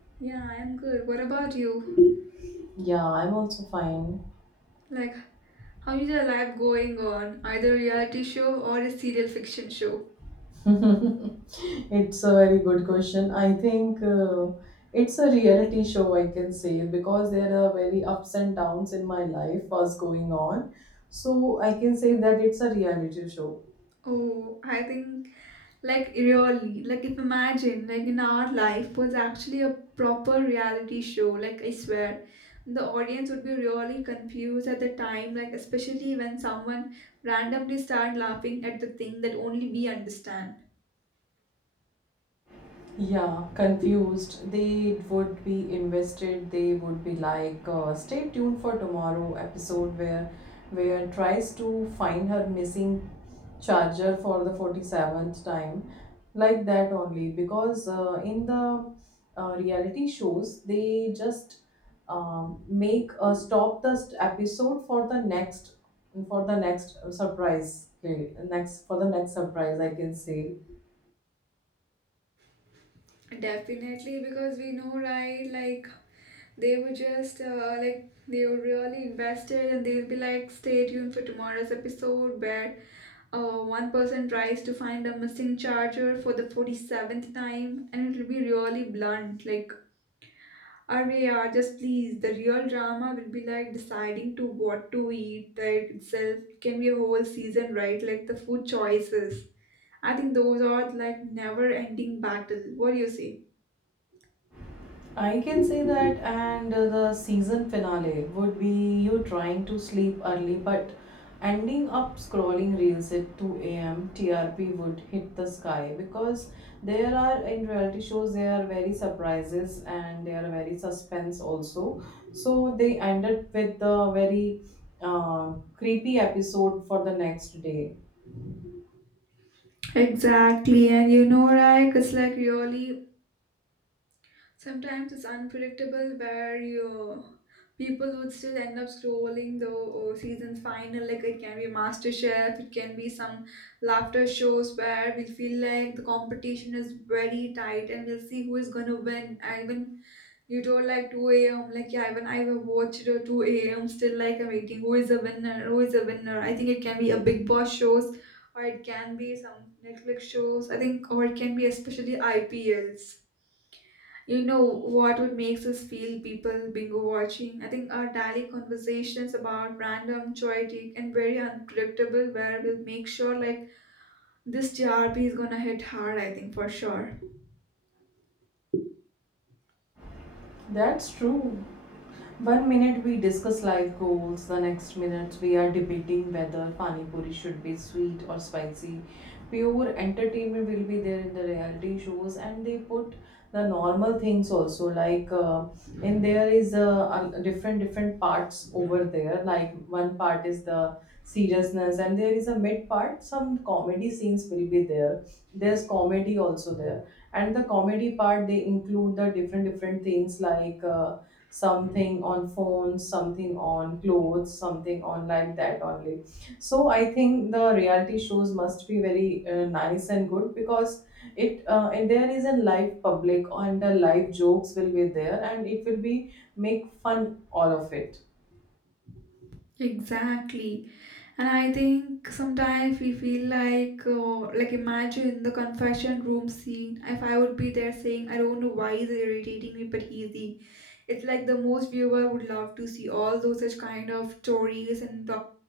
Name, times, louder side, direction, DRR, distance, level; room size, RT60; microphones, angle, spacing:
voice 1, 0.2-1.8 4.9-5.2 5.9-10.0 24.0-29.7 30.0-40.5 73.3-76.0 76.2-78.0 78.3-89.6 90.4-99.4 100.0-103.3 121.9-122.5 128.2-128.6 129.9-132.9 134.6-137.2 137.8-162.9 164.0-173.5 174.5-177.3 195.9-196.2 206.8-207.0 229.8-245.4, right 1 dB, 75° right, 3 dB, 1.0 m, -27 dB
voice 2, 1.9-4.2 10.6-14.5 14.9-20.6 21.1-23.5 42.5-58.9 59.4-61.4 62.1-65.4 66.1-67.7 68.0-68.6 68.9-70.5 104.5-124.5 125.0-125.5 125.8-127.9 180.0-193.1 193.5-195.6 196.0-200.9 201.3-205.2 205.5-207.0 207.3-211.1 211.6-226.8 227.0-228.0, equal, 5° right, -4 dB, 1.5 m, -26 dB
6.3 x 2.5 x 3.2 m, 0.37 s
head